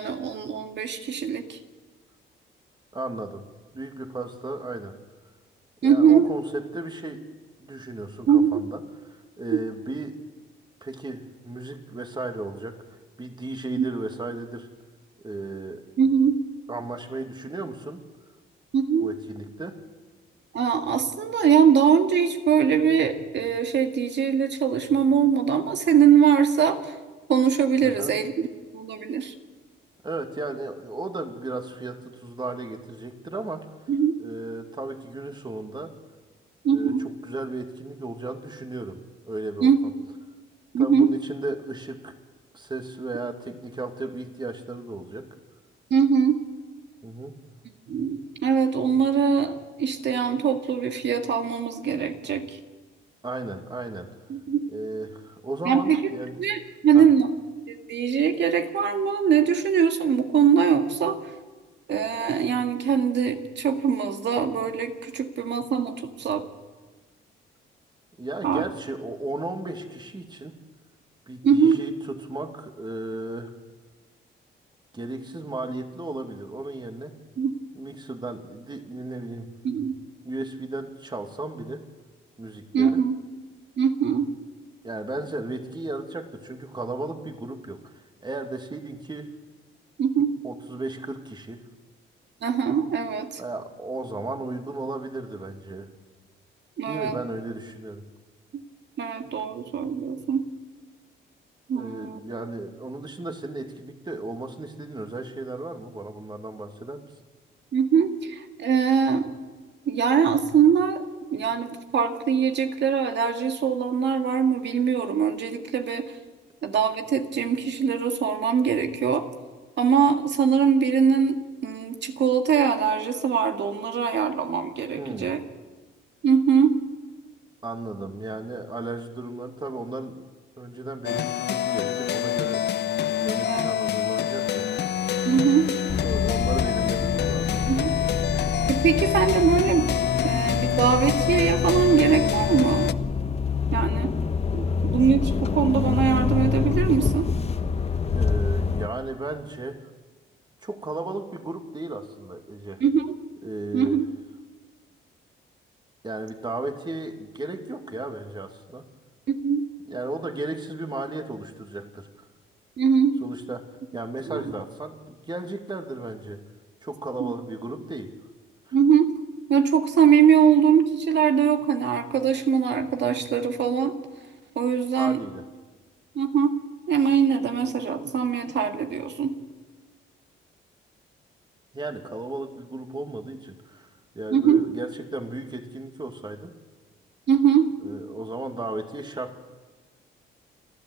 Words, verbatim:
Yani on on beş kişilik. Anladım. Büyük bir pasta, aynen. Yani hı hı. O konseptte bir şey düşünüyorsun kafanda. Ee, bir peki müzik vesaire olacak. Bir D J'dir vesairedir. Ee, hı hı. Anlaşmayı düşünüyor musun hı hı. bu etkinlikte? Aa, aslında yani daha önce hiç böyle bir e, şey D J ile çalışmam olmadı ama senin varsa konuşabiliriz. Aha. Eğlenceli olabilir. Evet, yani o da biraz fiyatı tuzlu hale getirecektir ama hı hı. e, tabii ki günün sonunda hı hı. e, çok güzel bir etkinlik olacağını düşünüyorum. Öyle bir ortam. Tabii bunun içinde ışık, ses veya teknik altyapı ihtiyaçları da olacak. Hı hı. Hı hı. Evet, onlara işte yani toplu bir fiyat almamız gerekecek. Aynen, aynen. Ee, o zaman yani peki yani, hani D J'ye gerek var mı? Ne düşünüyorsun bu konuda, yoksa e, yani kendi çapımızda böyle küçük bir masa mı tutsak? Ya ha. Gerçi o on on beş kişi için bir D J tutmak e, gereksiz maliyetli olabilir. Onun yerine mixer'dan ne bileyim U S B'den çalsam bile müzikleri. Yani benzer bir etki yaratacaktır. Çünkü kalabalık bir grup yok. Eğer deseydin ki otuz beş kırk kişi. Aha, evet. E, o zaman uygun olabilirdi bence. Değil evet. mi? Ben öyle düşünüyorum. Evet, doğru söylüyorsun. Ee, yani onun dışında senin etkinlikte olmasını istediğin özel şeyler var mı? Bana bunlardan bahseder misin? Hı hı. Ee, yani aslında yani farklı yiyeceklere alerjisi olanlar var mı bilmiyorum. Öncelikle bir davet edeceğim kişilere sormam gerekiyor. Ama sanırım birinin çikolataya alerjisi vardı. Onları ayarlamam gerekecek. Hmm. Hı hı. Anladım. Yani alerji durumları tabii onların önceden belirtilmesi gerekir. Ona göre yemek planı olacak. Hı hı. Onları belirlememiz lazım. Peki sence böyle e, bir davetiyeye falan gerek var mı? Yani bunun için bu konuda bana yardım edebilir misin? Ee, yani bence çok kalabalık bir grup değil aslında Ece. Hı hı. Ee, hı hı. Yani bir davetiye gerek yok ya bence aslında. Hı hı. Yani o da gereksiz bir maliyet oluşturacaktır. Hı hı. Sonuçta yani mesaj da atsan geleceklerdir bence. Çok kalabalık bir grup değil. Hı hı. Ya çok samimi olduğum kişiler de yok, hani arkadaşımın arkadaşları falan. O yüzden haliyle. Hı hı. Ama yine de mesaj atsam yeterli diyorsun. Yani kalabalık bir grup olmadığı için. Yani hı hı. gerçekten büyük etkinlik olsaydı hı hı. E, o zaman davetiye şart.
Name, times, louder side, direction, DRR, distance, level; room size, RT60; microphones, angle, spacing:
voice 1, 0.0-1.6 5.8-6.3 8.3-8.5 9.5-9.6 13.8-13.9 16.0-16.4 18.7-19.1 20.5-26.9 27.3-28.5 28.7-29.3 33.9-34.1 36.6-37.1 39.6-39.8 40.7-41.1 45.9-46.4 47.9-52.5 54.3-54.6 55.7-56.0 56.4-57.3 57.7-61.2 61.9-66.4 68.4-68.6 71.4-71.8 77.4-77.6 79.6-80.0 82.7-83.2 83.8-84.3 90.0-90.3 92.4-93.3 96.8-97.2 98.5-98.6 99.0-100.5 101.7-102.2 107.7-109.3 109.9-111.0 111.3-116.1 116.6-119.2 119.8-125.4 126.2-126.8 133.5-133.7 135.3-135.7 137.7-137.9 138.7-139.9 140.2-142.9 143.7-144.1 144.5-147.3 152.8-153.2 153.7-154.0 159.3-159.7 162.8-163.2 164.3-164.4 167.2-167.3 168.7-169.1 169.5-174.0 174.6-175.2 176.2-176.6 176.9-179.4 184.3-184.6 187.3-187.7, right 7 dB, 60° right, 6 dB, 2.1 m, -22 dB
voice 2, 2.9-3.5 3.7-5.0 5.8-7.3 7.6-8.8 9.1-10.2 10.8-14.7 15.2-15.9 16.7-18.0 19.0-19.8 27.8-28.1 30.0-33.7 34.2-36.0 36.7-39.0 39.2-39.9 40.8-42.1 42.5-45.3 47.0-47.4 52.2-52.3 53.2-54.1 54.7-56.4 56.9-57.1 68.2-70.6 71.3-73.6 74.9-77.2 77.7-79.5 80.2-81.8 82.4-83.0 84.8-89.3 90.4-91.7 93.4-95.9 96.9-98.0 101.7-107.1 125.0-125.3 127.6-130.3 130.6-132.7 133.2-134.7 136.0-137.7 148.1-149.8 150.6-152.8 153.4-154.0 156.0-158.9 159.9-162.3 163.2-166.4 166.8-168.1 168.7-168.8 175.0-175.5 181.7-186.6 187.8-189.4, right 2 dB, 20° right, 6 dB, 2.4 m, -35 dB
sound 1, 131.0-142.9, left 10 dB, 60° left, 0.7 m, -26 dB
sound 2, 135.9-148.9, left 5 dB, 30° left, 1.1 m, -26 dB
29.5 x 12.0 x 8.2 m, 1.3 s
cardioid pair, 90°, 20 cm